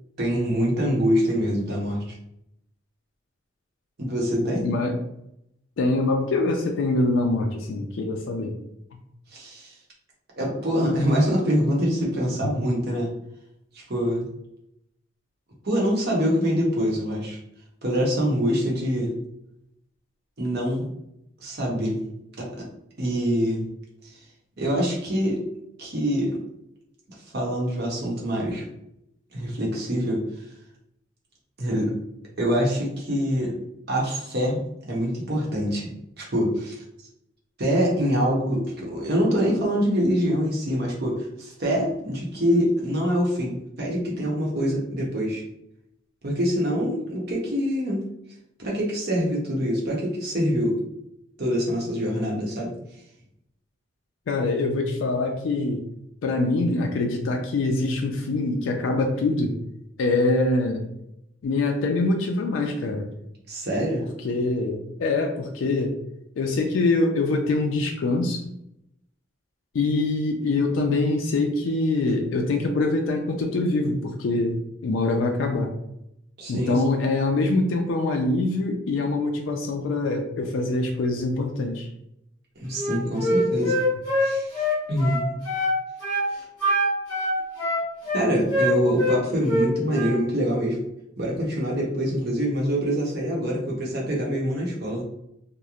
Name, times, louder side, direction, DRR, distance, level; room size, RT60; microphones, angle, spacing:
voice 1, 0.2-2.0 4.0-4.6 9.3-9.8 10.4-13.1 13.7-14.2 15.6-17.4 17.8-19.1 20.4-20.8 21.4-21.9 22.4-22.6 23.0-23.7 24.6-25.4 25.8-26.4 27.3-28.6 29.3-30.2 31.6-31.9 32.4-33.5 33.9-35.9 36.2-36.8 37.6-45.4 46.2-48.1 48.6-50.7 51.4-52.7 63.5-64.0 76.4-76.8 82.6-83.8 84.2-85.4 88.1-90.8 91.2-95.1, equal, 55° right, -3 dB, 0.8 m, -25 dB
voice 2, 4.6-5.0 5.8-8.5 54.3-55.9 56.2-59.6 60.0-60.8 61.4-63.1 64.2-65.9 66.4-68.4 69.7-75.7 76.5-81.9, left 2 dB, 75° left, 3 dB, 0.3 m, -24 dB
Wind instrument woodwind instrument, 82.8-85.8 86.0-86.3 86.6-89.2 89.5-90.2, left 1 dB, 25° left, 1.0 m, -24 dB
2.9 x 2.0 x 2.4 m, 0.80 s
head